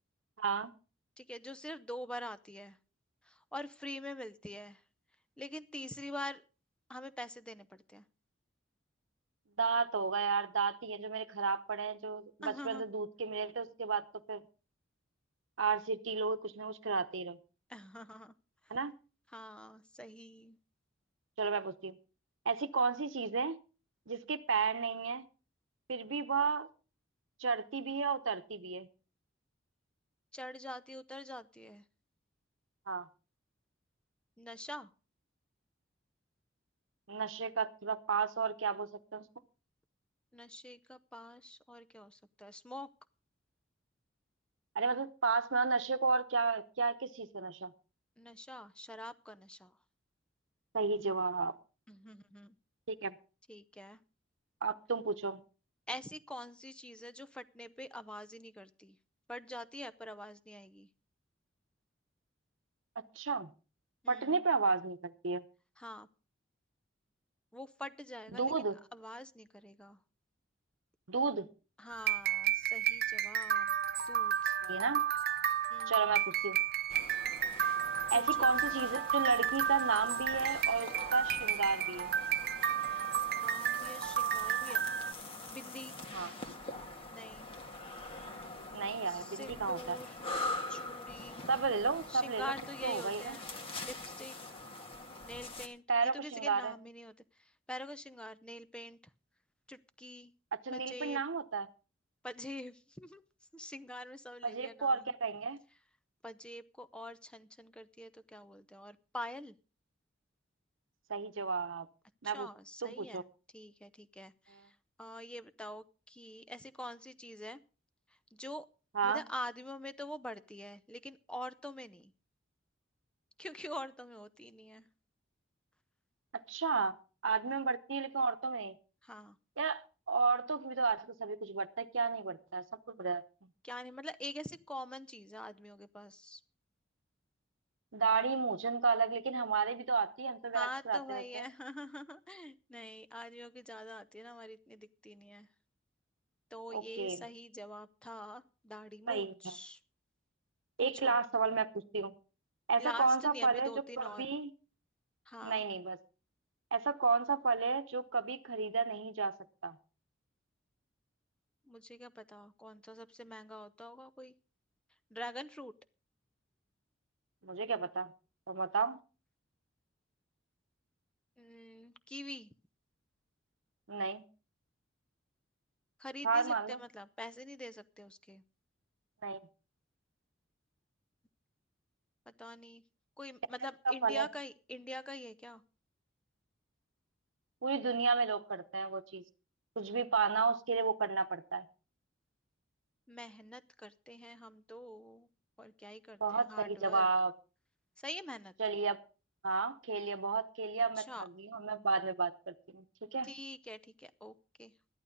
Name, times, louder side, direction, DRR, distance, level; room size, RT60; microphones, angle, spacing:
voice 1, 0.4-0.7 9.6-14.0 14.3-14.4 15.6-17.4 18.7-18.9 21.4-22.0 22.4-23.6 24.1-25.2 25.9-26.7 27.4-28.9 32.9-33.1 37.1-39.2 44.7-47.7 50.7-51.5 52.9-53.1 54.6-55.4 63.2-63.5 64.1-65.4 68.3-68.7 71.1-71.5 74.6-75.0 75.9-76.6 78.1-82.1 86.1-86.3 88.7-90.0 91.5-92.5 92.8-93.4 95.9-96.7 100.5-101.7 104.4-105.6 111.1-111.9 112.2-112.5 112.8-113.2 118.9-119.2 126.5-126.9 127.2-128.7 129.6-133.2 137.9-141.4 146.7-147.2 149.1-149.5 150.8-151.7 151.9-152.1 152.7-154.5 155.4-156.0 156.7-159.3 159.6-159.8 167.4-168.1 168.5-169.0 173.9-174.2 176.2-176.8 179.2-179.4 183.8-184.3 187.6-189.2 189.8-191.6 196.2-197.3 198.6-199.0 199.4-202.8 203.1-203.3, right 4 dB, 85° right, 12 dB, 1.0 m, -32 dB
voice 2, 1.2-2.8 3.2-4.8 5.4-6.4 6.9-8.0 12.4-12.9 17.7-18.3 18.6-18.8 19.3-20.6 30.3-31.8 34.4-34.9 40.3-42.9 48.2-49.8 51.9-52.5 53.5-54.0 55.9-59.0 59.3-60.9 64.0-64.4 65.8-66.1 67.5-70.0 71.8-73.7 74.1-74.6 75.7-76.1 78.1-78.5 83.2-84.8 85.5-85.9 87.1-87.5 89.1-90.2 90.7-91.4 92.1-93.4 93.8-94.4 95.2-99.0 99.7-100.3 100.7-101.2 102.2-103.2 103.5-105.1 106.2-109.6 112.2-113.3 113.5-117.6 118.3-118.7 119.0-122.1 123.4-124.9 129.0-129.4 133.6-136.4 140.5-145.5 146.5-149.8 150.8-151.2 152.8-154.3 155.3-155.6 161.7-164.3 165.1-165.7 171.4-172.5 176.0-178.4 182.3-182.8 183.2-185.6 193.1-195.3 195.6-197.1 198.0-198.5 201.0-201.3 203.2-204.7, left 1 dB, 5° left, 13 dB, 0.6 m, -46 dB
sound 1, 71.9-85.1, right 9 dB, 50° right, 0.6 m, -32 dB
sound 2, 76.9-95.7, left 2 dB, 30° left, 1.8 m, -44 dB
13.5 x 11.5 x 5.2 m, 0.35 s
head